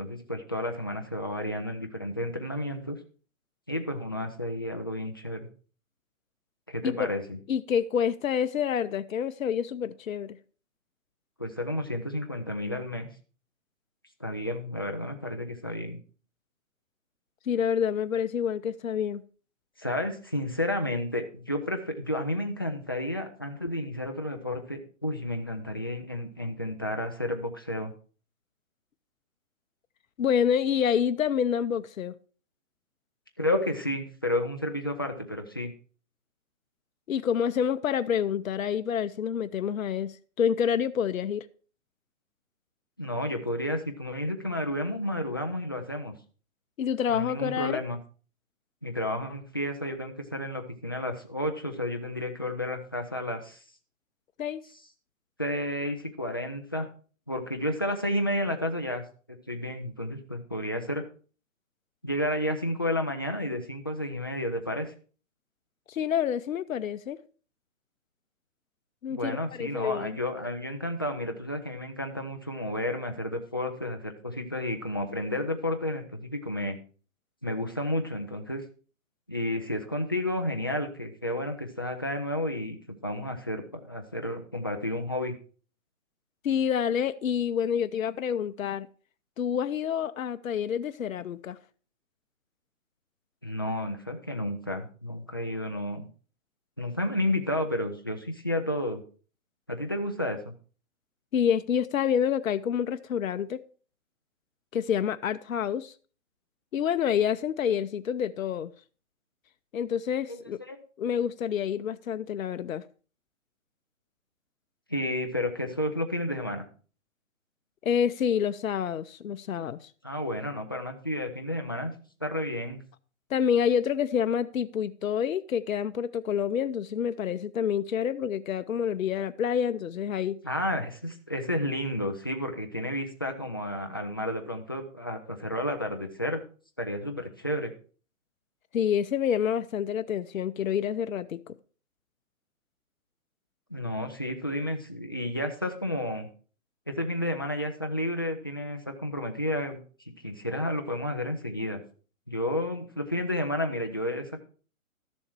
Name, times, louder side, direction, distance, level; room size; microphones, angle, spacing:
voice 1, 0.0-3.0 3.7-5.5 6.7-7.4 11.4-13.1 14.2-16.0 19.8-27.9 33.4-35.7 43.0-46.1 47.1-48.0 48.8-53.6 55.4-56.9 57.3-59.0 59.5-61.0 62.0-64.9 69.1-76.8 77.4-78.6 79.3-82.8 83.0-85.4 93.4-96.1 96.8-99.0 99.7-100.5 110.3-110.4 110.7-110.8 114.9-116.6 120.0-121.9 122.2-122.8 130.4-136.4 136.8-137.7 143.7-146.3 146.9-149.8 150.2-151.8 152.3-154.4, left 1 dB, 20° left, 0.4 m, -31 dB
voice 2, 7.5-10.4 17.5-19.2 30.2-32.1 37.1-41.5 46.8-47.8 54.4-54.6 65.9-67.2 69.0-69.3 69.6-70.2 86.4-88.9 89.4-91.6 101.3-103.6 104.7-105.9 106.7-108.7 109.7-110.6 111.0-112.8 117.8-119.9 123.3-130.4 138.7-141.5, left 8 dB, 75° left, 0.7 m, -28 dB
12.5 x 7.1 x 4.5 m
hypercardioid pair, 155°, 41 cm